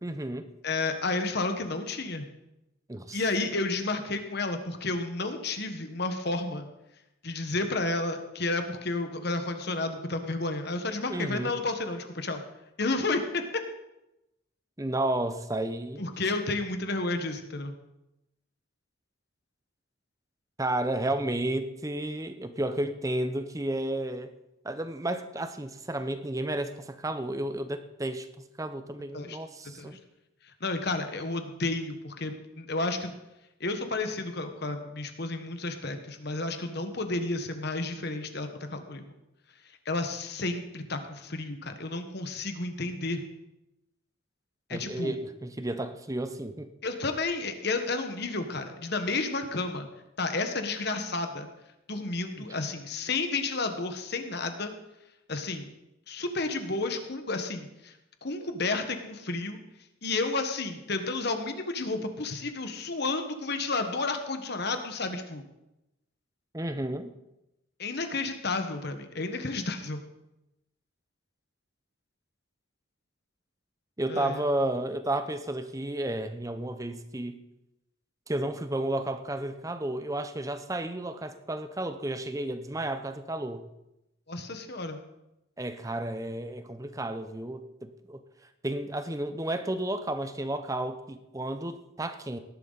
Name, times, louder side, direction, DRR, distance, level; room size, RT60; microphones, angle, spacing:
voice 1, 0.0-0.5 2.9-3.2 11.1-11.5 14.8-16.0 20.6-24.3 24.6-28.3 28.6-30.0 44.7-46.7 52.4-52.5 66.5-67.1 74.0-77.4 78.3-83.7 85.6-88.2 88.6-92.4, right 1 dB, 15° right, 10 dB, 0.7 m, -32 dB
voice 2, 0.6-2.3 3.1-6.7 7.2-12.4 12.8-13.4 16.0-17.7 29.1-29.4 29.8-30.0 30.6-33.1 33.6-39.1 39.8-43.2 44.7-45.1 46.8-49.9 50.2-51.5 51.9-54.7 55.3-55.7 56.1-57.9 58.2-59.6 60.0-65.4 67.8-70.0 74.1-74.4 84.3-85.0, left 3 dB, 50° left, 7 dB, 1.4 m, -31 dB
17.5 x 11.0 x 4.1 m, 0.91 s
head